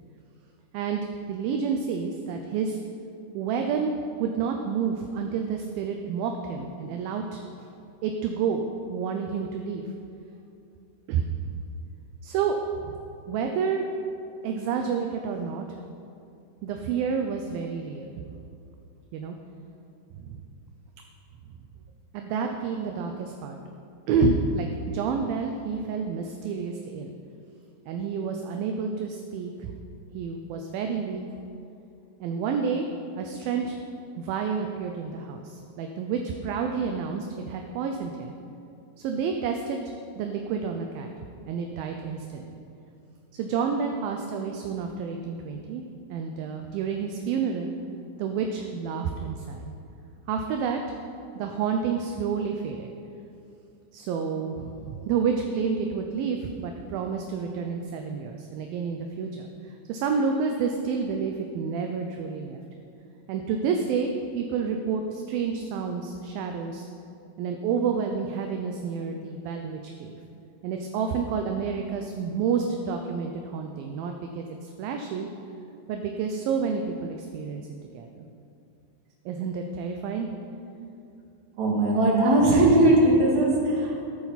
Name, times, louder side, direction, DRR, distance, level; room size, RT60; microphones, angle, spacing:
voice 1, 1.3-2.8 3.3-7.4 8.0-9.8 11.1-11.6 12.2-12.6 12.8-12.9 13.3-13.9 14.4-15.8 16.6-18.1 19.1-19.4 20.1-20.4 22.1-23.6 24.1-27.1 27.9-29.7 30.1-31.2 32.2-32.9 33.2-33.8 34.2-38.3 39.0-39.8 40.2-41.1 41.5-42.6 43.3-45.8 46.1-47.7 48.2-49.7 50.3-50.8 51.4-52.9 53.9-62.6 63.3-66.9 67.4-70.2 70.6-75.3 75.9-77.7 77.9-78.3 79.3-80.3, right 6 dB, 75° right, 4 dB, 2.3 m, -29 dB
voice 2, 81.6-84.0, right 1 dB, 50° right, -2 dB, 3.0 m, -19 dB
13.0 x 13.0 x 4.1 m, 2.6 s
omnidirectional pair, 4.6 m